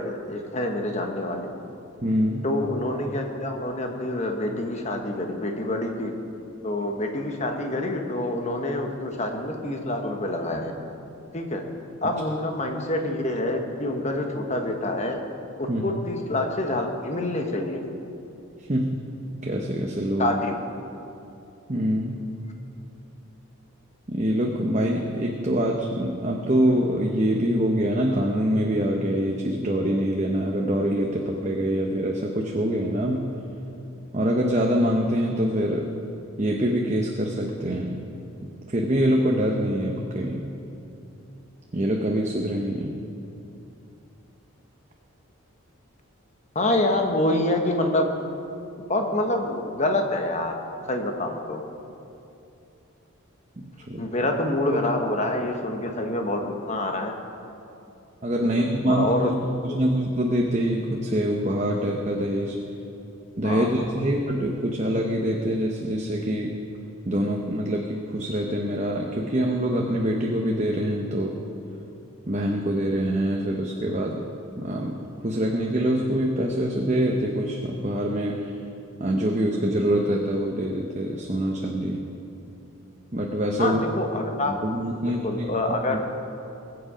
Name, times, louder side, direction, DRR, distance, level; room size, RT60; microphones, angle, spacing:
voice 1, 0.0-1.5 2.4-6.1 6.6-10.7 11.3-11.7 12.0-15.2 15.6-17.9 20.2-20.5 46.5-48.1 48.9-50.5 50.9-51.6 53.9-57.1 58.4-59.3 59.7-59.8 63.4-63.7 83.6-84.5 85.1-86.1, left 1 dB, 30° left, 3 dB, 1.2 m, -26 dB
voice 2, 2.0-2.4 15.7-15.8 18.7-19.0 19.4-20.4 21.7-22.3 24.1-33.3 34.1-35.9 36.4-38.0 38.7-40.6 41.7-42.9 53.6-54.1 58.2-59.4 59.6-62.6 63.4-66.5 67.1-71.4 72.3-74.2 74.6-78.5 79.0-82.0 83.1-83.8 84.5-85.3 85.9-86.0, equal, 35° right, 1 dB, 0.8 m, -25 dB
21.0 x 8.0 x 5.0 m, 2.8 s
head